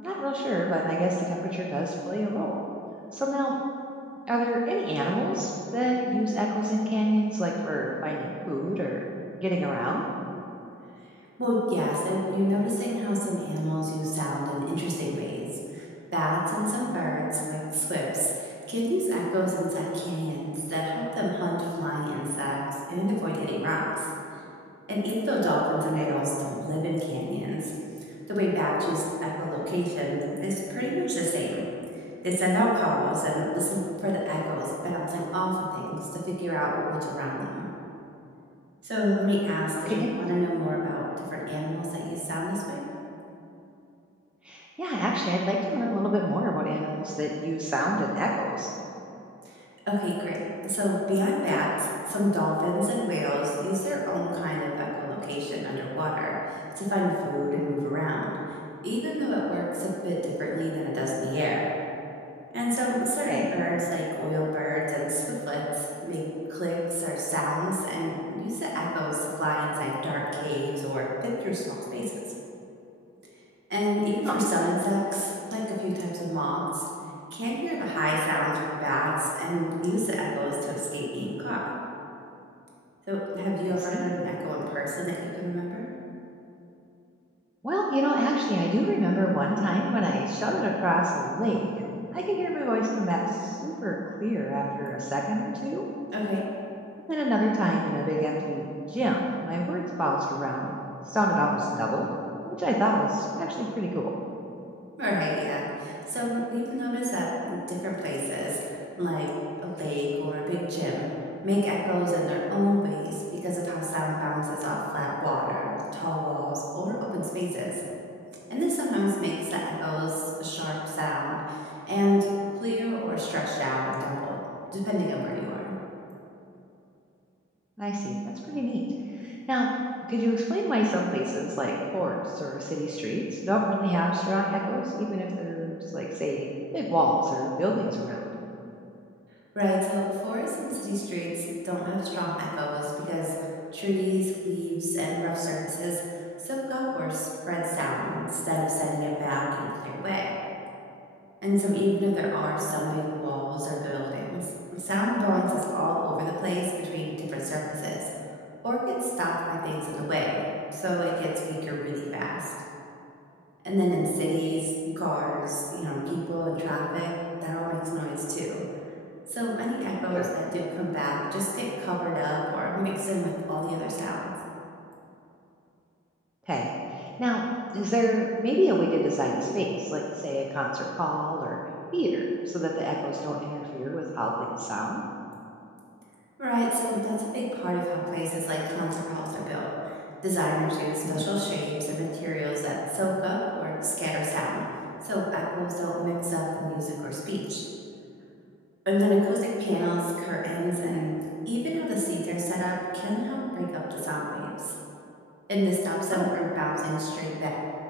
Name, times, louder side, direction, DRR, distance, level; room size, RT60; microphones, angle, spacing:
voice 1, 0.0-2.6 3.1-3.6 4.3-9.0 9.4-10.1 26.0-26.1 39.9-40.1 44.4-48.7 57.6-57.7 63.3-63.5 74.2-74.4 83.6-84.1 87.6-95.8 97.1-102.1 102.4-104.1 127.8-128.2 128.5-128.8 129.1-129.7 130.1-136.5 136.7-138.2 151.7-151.8 170.1-170.3 176.5-177.4 177.7-181.6 181.9-185.0 191.0-191.2 206.1-206.4, equal, 5° right, -3 dB, 0.4 m, -27 dB
voice 2, 11.4-15.4 15.7-22.6 22.9-24.1 24.9-27.7 28.1-31.6 32.0-37.7 38.8-42.9 49.4-61.7 62.5-66.2 66.5-72.2 73.7-76.9 77.3-81.6 83.1-85.9 96.1-96.4 105.0-109.3 109.6-111.1 111.4-117.7 118.5-124.4 124.7-125.8 139.5-150.3 151.4-154.4 154.7-158.0 158.6-160.4 160.7-162.4 163.6-167.1 167.4-168.6 169.3-174.2 186.4-194.6 195.0-197.6 198.8-201.1 201.5-204.5 205.5-207.5, equal, 55° right, -4 dB, 1.3 m, -28 dB
7.8 x 3.0 x 5.8 m, 2.8 s
head